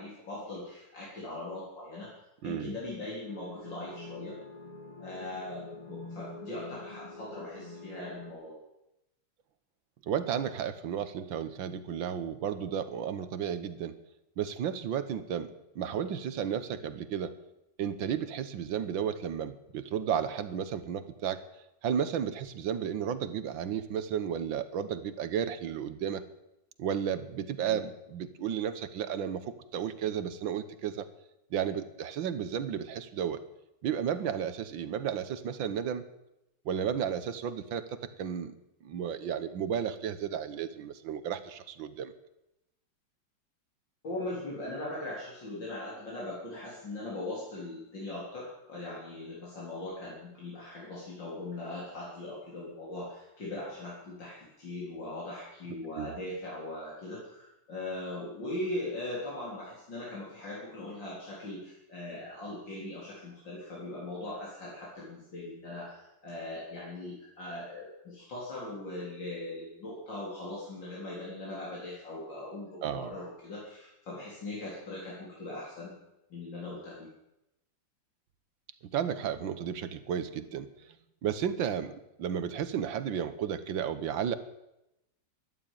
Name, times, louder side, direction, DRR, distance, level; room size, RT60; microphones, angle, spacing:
voice 1, 0.0-2.1 2.4-4.4 5.0-8.6 27.6-27.8 44.0-75.9 76.3-77.1, left 2 dB, 75° left, -6 dB, 4.8 m, -40 dB
voice 2, 2.4-2.7 10.1-13.9 14.4-17.4 17.8-21.5 21.8-26.2 26.8-31.1 31.5-33.4 33.8-36.1 36.7-42.1 56.0-56.2 72.8-73.2 78.8-80.7 81.2-84.4, right 8 dB, 85° right, 13 dB, 1.8 m, -33 dB
sound 1, 3.2-8.3, left 2 dB, 20° left, 1.9 m, -45 dB
13.5 x 11.5 x 9.2 m, 0.89 s
omnidirectional pair, 2.0 m